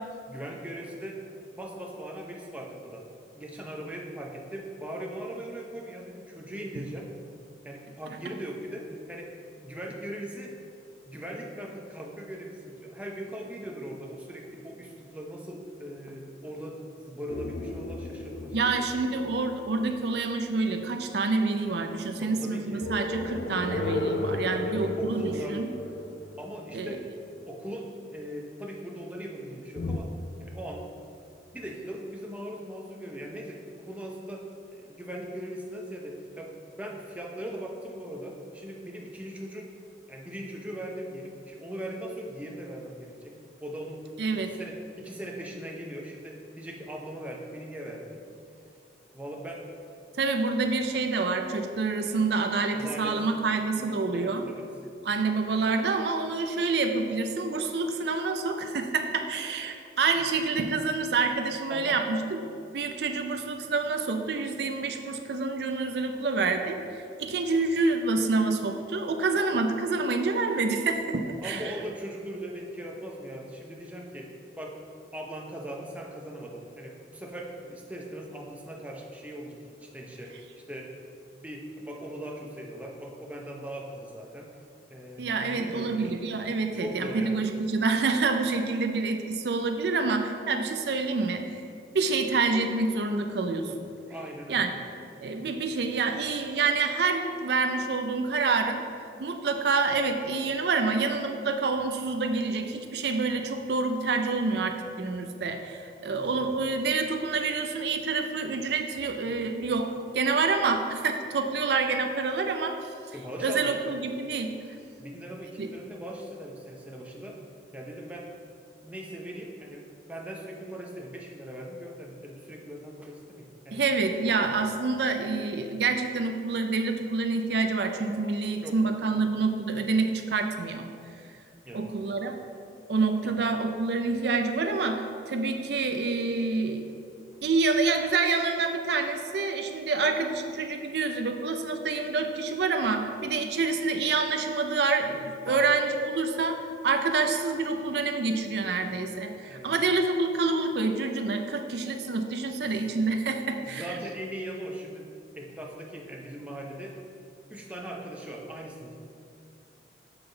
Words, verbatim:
Güvenlik görevlisi de bas bas bağıran birisi var kapıda. Geçen arabayı park ettim. Bağırıyor, bu arabayı oraya koy. Ya çocuğu indireceğim. Yani bir park yeri de yok bir de. Yani güvenlik görevlisi, güvenlik kavga görevlisi. Her gün kavga ediyordur orada. O sürekli o üslupla nasıl e, orada barınabilmiş Allah şaşırdım. Ya şimdi or, oradaki olay ama şöyle, kaç tane veli var düşün. Senin sınıfında sadece kırk tane veli var. Yani bir okulu düşün. Ama işte ee, okulun, e, tabii ki burada onların yapılmış bir şey yok ama yani o an bir dakikalık bizi maruz mazur görüyor. Yani neyse konu aslında e, güvenlik görevlisinden ziyade. Ya ben fiyatlara da baktım bu arada. Şimdi benim ikinci çocuğum, yani birinci çocuğu verdim diyelim. Şimdi onu verdikten sonra diğerini de vermem gerekecek. O da onun evet. iki, sene, iki sene peşinden geliyor. Şimdi diyecek ki ablama verdim, beni niye verdin? Vallahi ben... Tabii burada bir şey de var. Çocuklar arasında adaleti Aynen. sağlama kaygısı da oluyor. Evet. Anne babalarda ama onu şöyle yapabilirsin. Bursluluk sınavına sok. Aynı şekilde kazanırsa, arkadaşım öyle yapmıştı. Büyük çocuğu bursluluk sınavına soktu. yüzde yirmi beş burs kazanınca onu özel okula verdi. İkinci çocuğu da sınava soktu. O kazanamadı. Kazanamayınca vermedi. Ama o da çocukluğun üzerine etki yaratmaz mı ya? Şimdi diyeceğim ki bak ablan kazandı, sen kazanamadın. Yani bu sefer ister istemez ablasına karşı bir şey olacak. İşte işte, işte bir bak onu daha çok seviyorlar. Bak o benden daha akıllı zaten. Ee, ya evet olabilir. Ya evet evet. Yani pedagojik açıdan bu şekilde bir etkisi olabilir ama ya bir şey söyleyeyim mi? Bir şeyi tercih etmek zorunda kalıyorsun. Aynen. Yani bir, bir şey yani, yani her vermiş olduğun kararın mutlaka evet iyi yönü var ama yanında mutlaka olumsuz da gelecek. Hiçbir şey böyle çok doğru bir tercih olmuyor artık günümüzde. Devlet okuluna veriyorsun, iyi tarafı ücret yok. Gene var ama topluyorlar gene paralar ama e, özel okul gibi değil. bin lira mı iki bin lira da bağış istedim sene, sene başında. Yani dedim ben neyse vereyim. Yani benden sürekli para istedim. beş bin lira verdim gönderdim. Dedim sürekli önden para istedim. Yani. Evet ya aslında e, gerçekten okulları, devlet okullarına ihtiyacı var. Çünkü Milli Eğitim Bakanlığı bu noktada ödenek çıkartmıyor yani. Okullara. O noktada okulların ihtiyacı var ama tabii ki e, iyi yanı, ya güzel yanlarından bir tanesi, şimdi arkadaşın çocuğu gidiyor özel okula, sınıfta yirmi dört kişi var ama bir de içerisinde iyi anlaşamadığı öğrenci olursa arkadaşsız bir okul dönemi geçiriyor neredeyse. Ama devlet okulu kalabalık böyle curcunlar, kırk kişilik sınıf düşünsene içinde. Zaten en iyi yanı o şimdi etraftaki yani bizim mahallede üç tane arkadaşı var aynı sınıf.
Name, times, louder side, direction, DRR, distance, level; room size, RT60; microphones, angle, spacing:
voice 1, 0.3-1.2 1.6-3.0 3.3-7.1 7.6-9.3 9.6-10.5 11.1-18.7 22.2-22.9 24.5-25.6 26.4-27.1 27.5-30.1 30.4-30.9 31.5-39.7 40.1-43.3 43.6-44.0 44.3-48.2 49.1-49.7 52.0-52.3 52.7-53.2 53.8-54.7 61.7-62.0 71.4-74.3 74.6-74.8 75.1-80.3 80.7-80.9 81.3-84.5 84.9-86.2 86.7-87.4 94.1-94.8 106.3-106.5 113.1-113.8 115.0-117.4 117.7-118.3 118.8-123.8 128.6-128.8 129.1-129.2 131.6-131.9 133.2-133.3 145.4-145.7 149.5-149.9 152.6-152.7 153.6-155.1 155.4-157.0 157.5-159.0, equal, 10° right, -1 dB, 0.6 m, -40 dB
sound 1, 17.3-20.8 22.8-27.4 29.8-30.0, left 2 dB, 55° left, 0.4 m, -34 dB
voice 2, 18.5-25.7 26.7-27.0 44.2-44.5 50.2-54.4 55.0-62.4 62.7-71.8 85.2-91.5 91.9-93.8 94.5-94.8 95.2-98.8 99.2-113.1 113.4-114.5 115.6-115.7 123.7-130.9 131.7-132.4 132.9-137.0 137.4-154.0, right 4 dB, 65° right, 5 dB, 0.4 m, -27 dB
7.1 x 5.8 x 3.9 m, 2.5 s
head